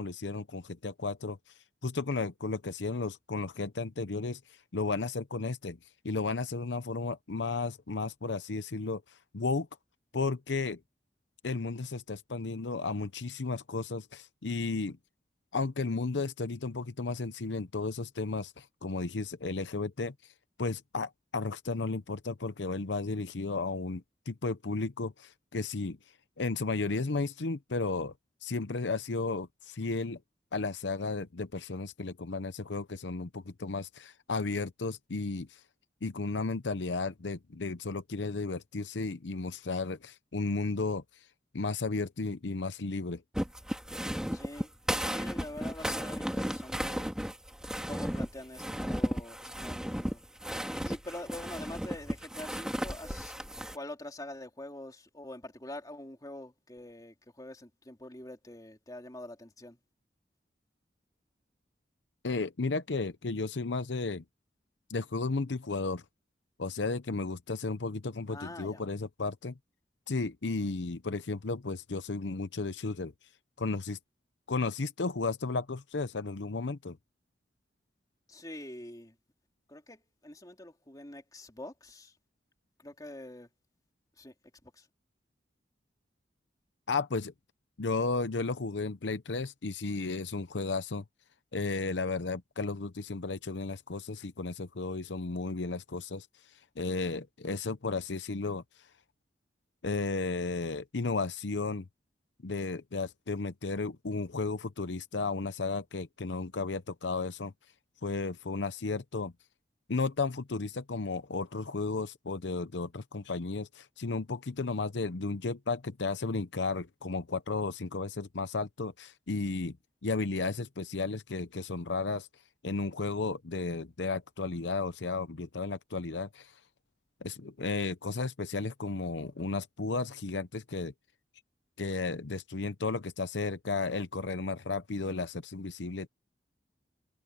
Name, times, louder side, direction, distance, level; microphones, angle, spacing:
voice 1, 0.0-1.4 1.8-4.4 4.7-5.8 6.0-9.0 9.3-9.7 10.1-10.8 11.4-15.0 15.5-20.1 20.6-26.0 26.4-28.1 28.4-30.2 30.5-35.5 36.0-41.0 41.5-43.2 62.2-64.2 64.9-66.0 66.6-69.6 70.1-73.1 73.6-74.0 74.5-77.0 86.9-87.3 87.8-91.0 91.5-96.3 96.8-98.6 99.8-101.9 102.4-107.5 108.0-109.3 109.9-119.8 120.0-122.3 122.6-126.5 127.2-130.9 131.8-136.1, left 3 dB, 85° left, 0.8 m, -33 dB
sound 1, 43.3-53.8, equal, 5° right, 2.3 m, -34 dB
voice 2, 44.3-47.1 47.9-50.2 50.7-53.3 53.7-59.8 68.3-68.8 78.3-79.1 79.7-80.0 80.2-82.1 82.8-83.5 84.2-84.3, left 1 dB, 20° left, 3.1 m, -45 dB
head